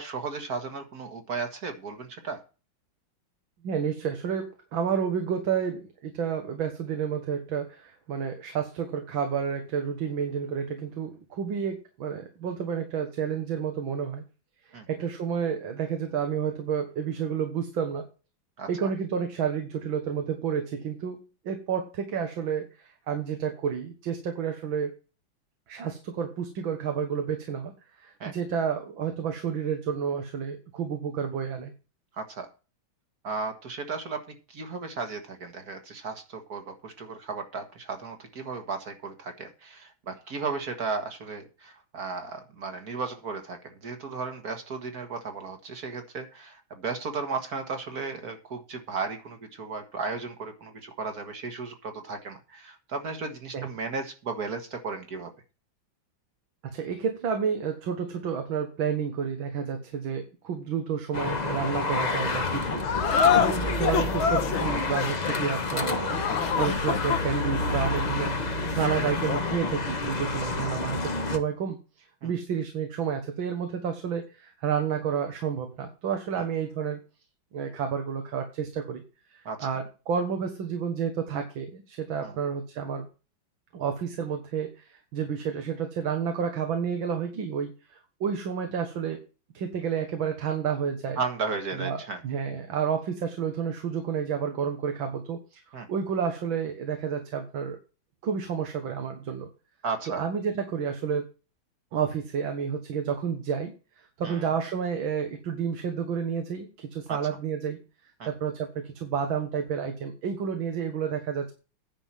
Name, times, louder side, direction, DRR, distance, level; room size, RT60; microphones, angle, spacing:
voice 1, 0.0-2.4 14.7-14.9 18.6-18.9 28.2-28.3 32.2-32.5 33.2-55.3 72.2-72.3 76.4-76.5 79.5-79.7 82.2-82.4 91.2-92.2 95.7-95.9 99.8-100.2 104.2-104.5 107.1-107.2 108.2-108.3, right 4 dB, 50° right, 6 dB, 1.9 m, -35 dB
voice 2, 3.6-14.2 14.7-18.0 18.7-24.9 25.7-27.7 28.0-31.7 53.5-53.7 56.7-66.2 66.5-77.0 77.5-79.0 79.3-83.1 83.7-84.8 85.1-89.2 89.5-91.2 91.8-92.0 92.2-95.6 95.9-97.8 98.2-99.5 100.1-101.2 101.9-103.7 104.0-107.8 108.3-108.7 109.0-111.5, right 7 dB, 85° right, 5 dB, 2.2 m, -30 dB
sound 1, 61.1-71.4, left 2 dB, 30° left, 0.9 m, -29 dB
sound 2, 62.8-69.6, left 7 dB, 90° left, 2.0 m, -27 dB
10.0 x 5.7 x 7.4 m, 0.32 s
omnidirectional pair, 2.1 m